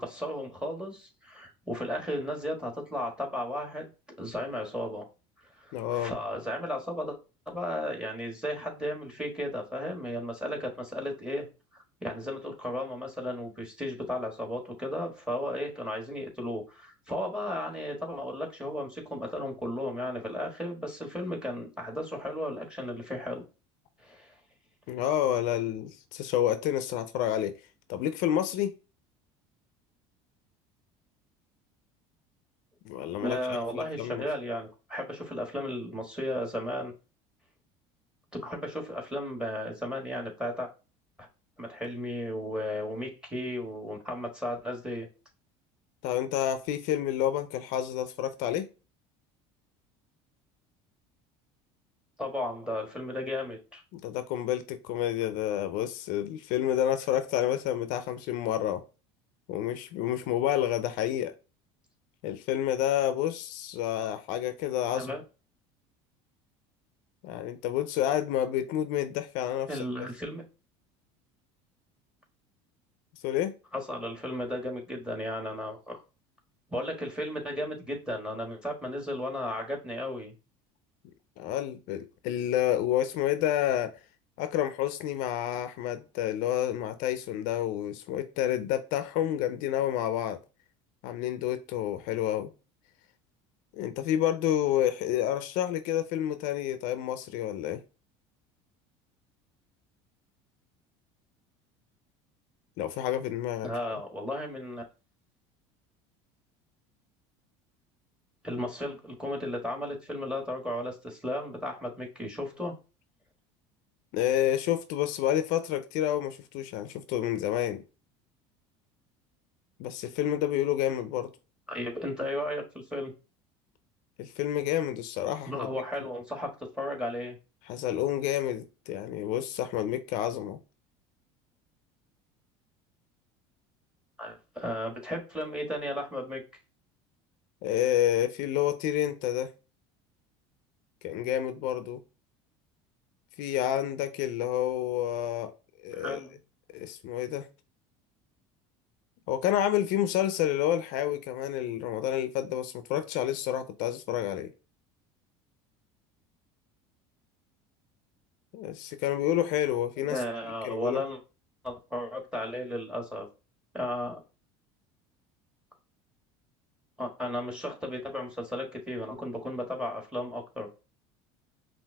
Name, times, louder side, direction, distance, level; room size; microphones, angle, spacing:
voice 1, 0.0-3.9 4.2-5.1 5.6-7.2 7.5-11.5 11.7-23.4 24.0-24.3 33.1-36.9 38.3-40.7 41.2-41.3 41.6-45.1 52.2-53.8 64.9-65.2 69.7-70.4 73.7-76.0 76.7-80.3 103.6-104.8 108.4-112.7 121.7-122.6 122.9-123.1 125.4-127.4 134.2-136.4 145.9-146.4 160.1-161.2 161.6-163.3 163.7-164.2 167.0-170.7, left 1 dB, 5° right, 1.5 m, -34 dB
voice 2, 5.7-6.1 24.9-27.5 27.9-28.7 32.9-34.2 46.0-48.7 53.9-58.8 59.5-61.3 62.2-65.1 67.2-69.7 73.2-73.5 81.4-83.9 84.4-90.4 91.0-92.5 93.7-97.8 102.8-104.0 114.1-117.8 119.8-121.3 124.2-125.7 127.7-130.6 137.6-139.5 141.0-142.0 143.4-145.5 145.8-146.2 146.7-147.5 149.3-154.5 158.5-160.2 160.6-161.0, left 11 dB, 65° left, 0.5 m, -29 dB
5.6 x 2.5 x 2.2 m
supercardioid pair, 95°, 14 cm